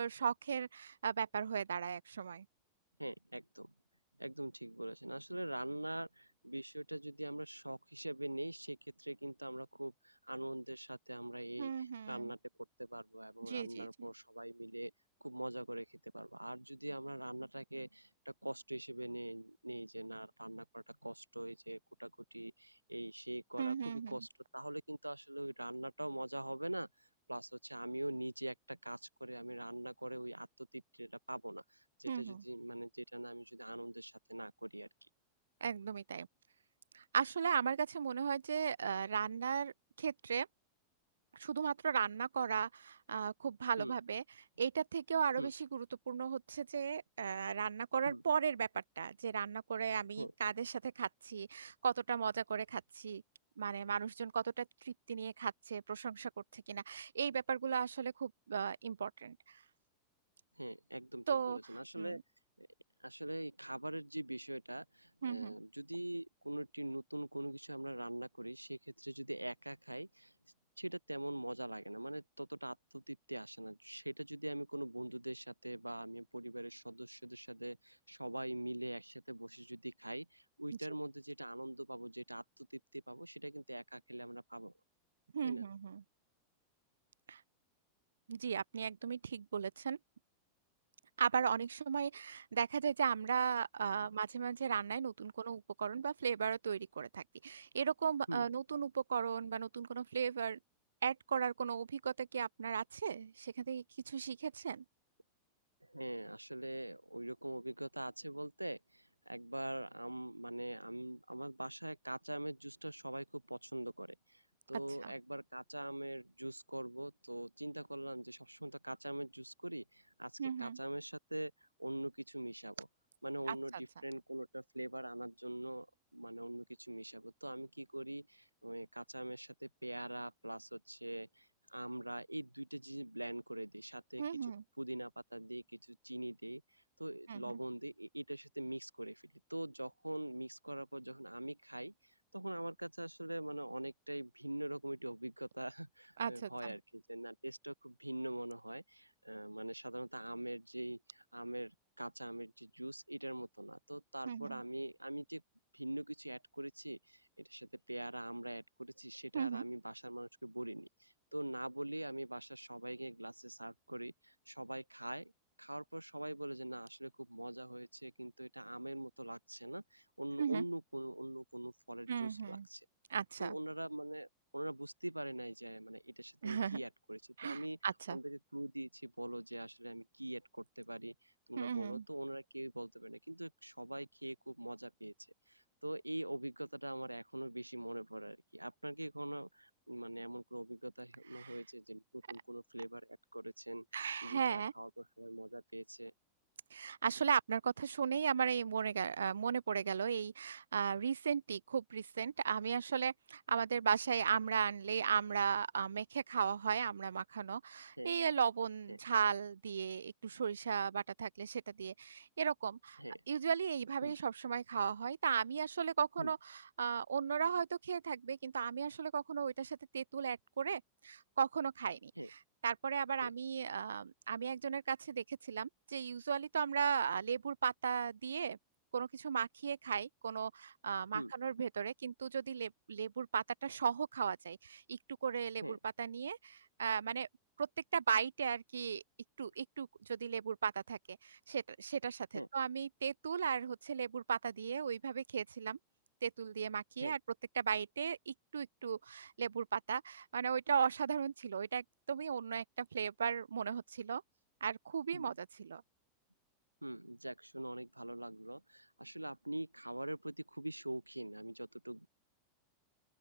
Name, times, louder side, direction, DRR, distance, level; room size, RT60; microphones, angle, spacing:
voice 1, 0.0-2.4 11.6-12.3 13.4-13.9 23.6-24.2 32.1-32.4 35.6-36.3 36.9-40.5 41.3-44.2 44.6-53.2 53.6-59.4 61.3-61.6 62.0-62.2 65.2-65.6 85.3-86.0 87.3-87.4 88.3-90.0 91.2-100.6 101.0-104.8 115.0-115.1 120.4-120.8 123.5-123.6 134.2-134.6 137.3-137.6 146.2-146.7 154.2-154.6 159.3-159.6 170.4-170.6 172.1-172.7 173.1-173.6 176.4-176.8 177.4-178.2 181.6-182.0 191.4-191.6 193.9-194.7 196.7-213.0 213.3-228.6 228.9-237.3 237.6-239.0 239.4-245.8 246.2-247.2 247.6-254.2 254.6-255.8, right 7 dB, 70° right, 0.9 m, -36 dB
voice 2, 3.0-3.7 4.2-12.4 12.8-14.9 15.2-26.9 27.3-34.9 43.8-43.9 45.4-45.5 48.1-48.2 50.2-50.3 60.6-62.2 62.6-62.7 63.0-70.3 70.8-84.7 85.4-85.6 98.3-98.4 105.9-114.4 114.7-121.5 121.8-122.9 123.2-125.9 126.1-136.6 137.0-139.2 139.5-141.9 142.3-155.4 155.7-165.3 165.6-172.9 173.4-174.3 174.5-177.8 178.1-181.1 181.5-185.1 185.5-196.1 208.0-208.1 208.9-209.0 213.0-213.2 214.0-214.1 216.2-216.3 222.2-222.3 223.2-223.3 231.1-231.3 235.6-235.8 242.3-242.5 247.0-247.2 255.1-255.3 256.8-262.1, right 1 dB, 85° right, 1.8 m, -44 dB
open air
figure-of-eight pair, 90°, 0 cm